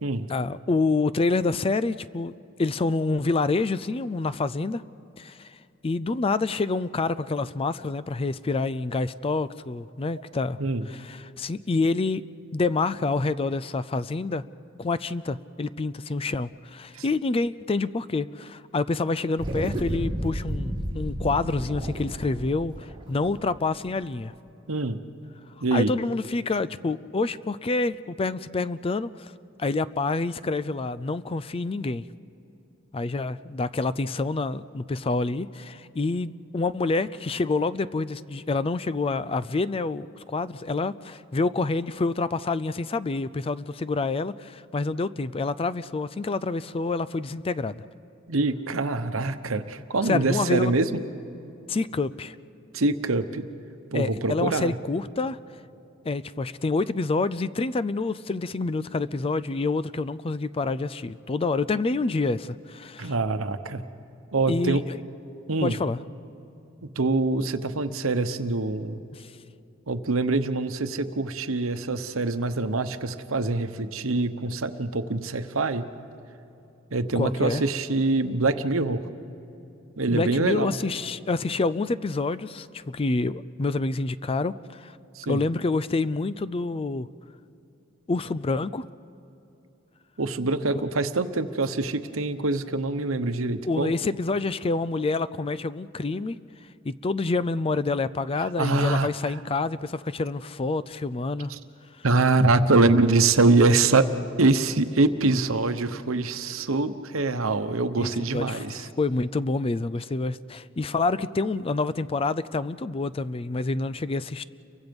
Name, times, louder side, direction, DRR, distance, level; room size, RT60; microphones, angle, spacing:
voice 1, 0.3-2.3 2.6-4.8 5.2-5.5 5.8-10.6 10.9-12.2 12.5-14.4 14.8-24.3 25.7-29.3 29.6-32.0 32.9-47.8 50.1-50.7 51.7-52.4 53.9-55.4 56.0-63.1 64.5-65.0 65.6-66.0 69.1-69.3 77.1-77.6 80.1-85.0 85.2-87.1 88.1-88.9 93.6-96.4 96.8-101.5 108.0-108.7 109.0-114.4, left 3 dB, 30° left, 16 dB, 0.4 m, -27 dB
sound 1, 19.4-24.0, equal, 25° right, 4.1 m, -32 dB
voice 2, 24.7-25.0 25.6-25.9 48.3-51.0 52.7-53.4 53.9-54.7 63.0-63.8 64.3-64.8 65.5-65.8 67.0-69.0 69.9-75.8 76.9-79.0 80.0-80.7 85.1-85.4 90.2-93.9 98.6-99.4 101.5-101.6 102.0-104.0 104.4-108.9, right 3 dB, 85° right, 9 dB, 1.0 m, -24 dB
30.0 x 23.5 x 5.3 m, 2.9 s
head